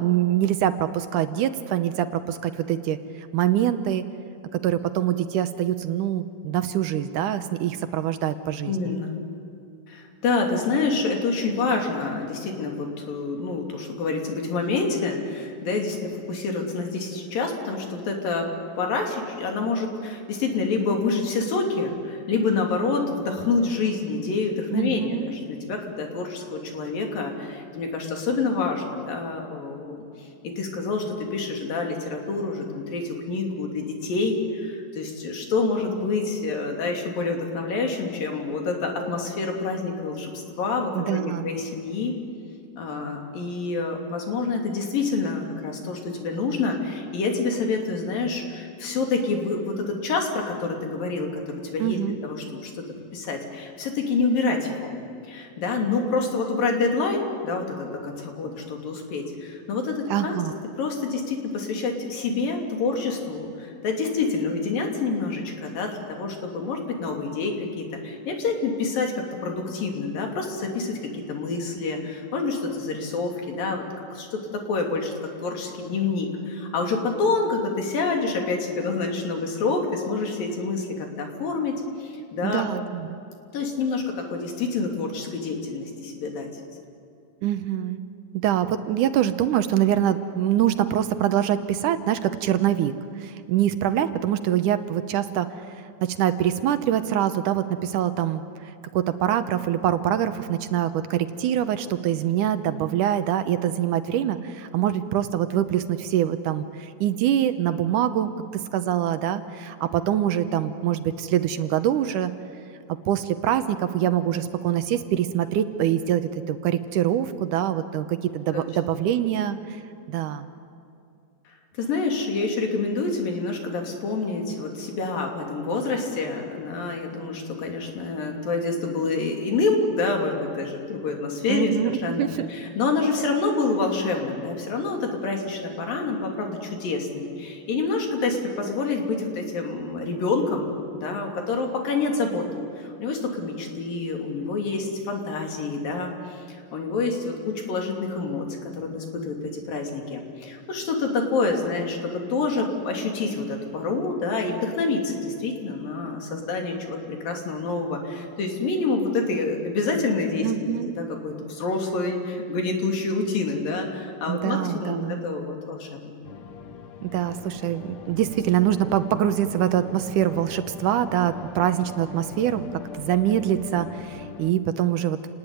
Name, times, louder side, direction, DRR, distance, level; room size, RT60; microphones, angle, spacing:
voice 1, 0.0-3.0 3.3-4.0 4.6-8.7 24.7-25.3 41.0-41.5 51.8-52.2 60.1-60.5 82.4-83.1 87.4-88.0 88.4-95.5 96.0-98.4 98.9-108.3 108.7-112.3 113.1-116.2 116.5-119.6 120.1-120.5 131.5-132.5 160.4-161.0 164.3-165.2 167.0-172.7 172.9-175.3, right 11 dB, 75° right, 10 dB, 2.3 m, -24 dB
voice 2, 8.7-9.1 9.9-18.5 18.8-30.0 30.4-42.1 42.8-52.8 53.1-54.9 55.2-60.4 60.8-73.8 74.1-75.1 75.4-82.7 83.5-86.5 118.5-118.6 121.8-131.7 132.0-140.7 140.9-142.5 142.8-166.3, left 4 dB, 85° left, 2 dB, 4.7 m, -27 dB
sound 1, 166.2-174.5, left 6 dB, 65° left, 1.4 m, -41 dB
29.5 x 19.0 x 10.0 m, 2.5 s
omnidirectional pair, 3.9 m